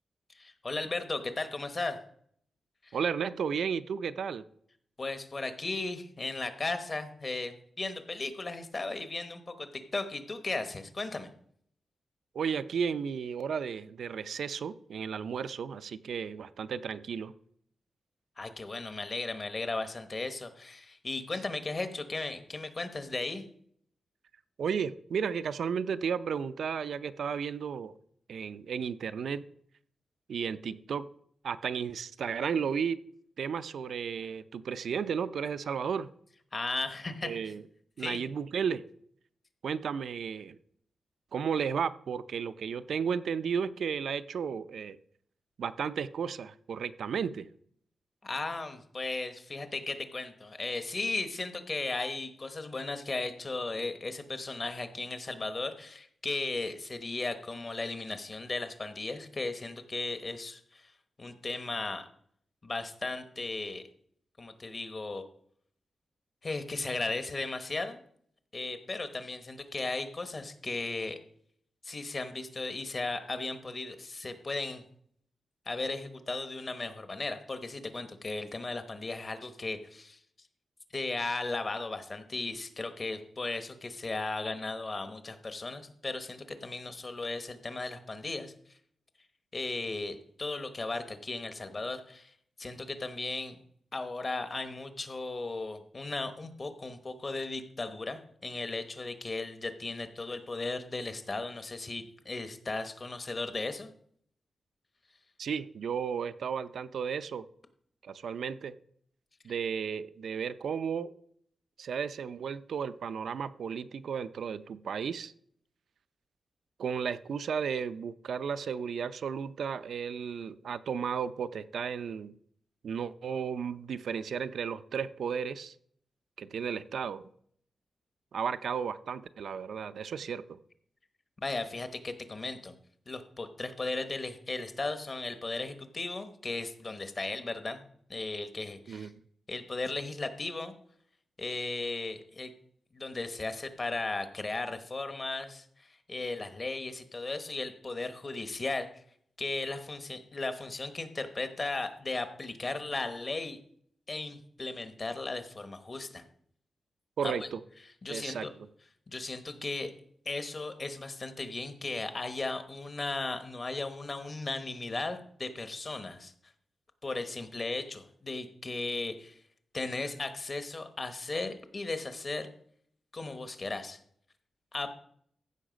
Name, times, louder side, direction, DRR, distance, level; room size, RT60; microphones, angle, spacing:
voice 1, 0.3-2.0 2.8-3.0 5.0-11.3 18.4-23.5 36.5-37.5 38.0-38.2 48.2-60.9 61.2-62.1 62.6-63.8 64.4-65.3 66.4-68.0 68.5-71.2 71.8-74.8 75.7-80.2 80.9-88.5 89.5-92.3 92.6-93.6 93.9-103.9 131.4-132.7 133.1-139.1 139.5-140.7 141.4-142.5 142.9-149.0 149.4-153.6 154.1-156.2 157.2-157.5 158.0-158.5 159.1-159.9 160.2-166.3 167.0-169.4 169.7-172.5 173.1-174.0 174.7-174.9, left 3 dB, 30° left, 9 dB, 0.9 m, -36 dB
voice 2, 2.9-4.4 12.3-17.3 24.6-27.9 28.3-29.4 30.3-31.0 31.4-33.0 33.4-36.1 37.2-37.6 38.0-38.8 39.6-40.6 41.3-45.0 45.6-47.5 105.4-107.4 108.0-108.7 109.4-111.1 111.8-115.3 116.8-122.3 122.8-125.7 126.4-127.2 128.3-130.6 138.9-139.1 157.2-157.6 158.1-158.5, right 7 dB, 75° right, 13 dB, 0.5 m, -33 dB
15.0 x 5.8 x 5.1 m, 0.66 s
wide cardioid pair, 170°, 0 cm